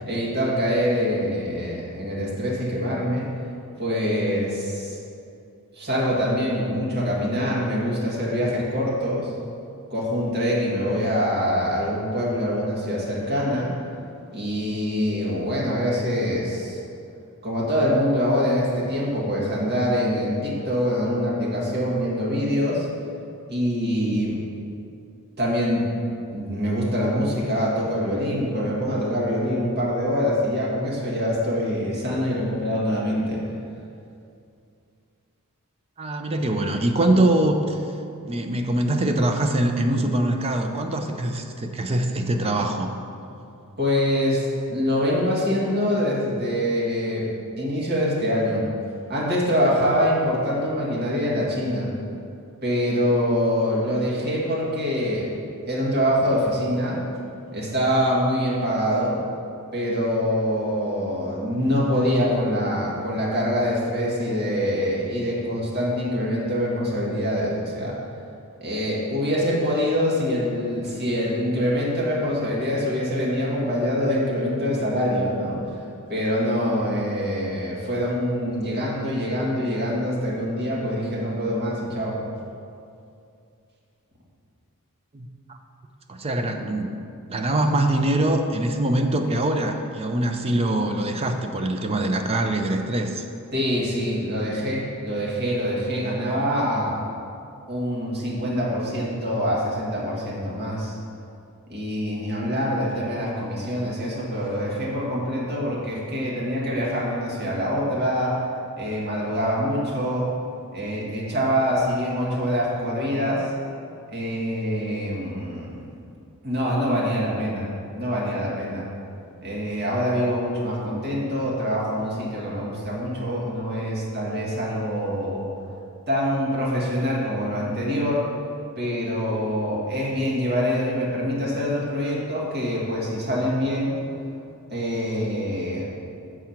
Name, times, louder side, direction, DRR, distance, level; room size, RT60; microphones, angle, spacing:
voice 1, 0.0-3.2 3.8-5.0 5.8-9.3 9.9-13.7 14.3-16.8 17.4-22.9 23.5-24.4 25.4-25.9 26.3-33.4 43.8-47.3 47.6-48.6 49.1-51.9 52.6-55.3 55.7-57.0 57.5-59.2 59.7-68.0 68.6-75.6 76.1-82.2 93.5-97.0 97.7-101.0 101.7-108.4 108.8-110.3 110.7-113.5 114.1-115.7 116.4-118.9 119.4-125.5 126.1-128.2 128.8-134.0 134.7-135.9, equal, 45° right, -5 dB, 1.8 m, -24 dB
voice 2, 36.0-37.8 38.2-42.9 85.1-85.6 86.1-86.9 87.3-93.2, right 1 dB, 25° right, 5 dB, 0.5 m, -23 dB
7.6 x 4.8 x 5.8 m, 2.6 s
head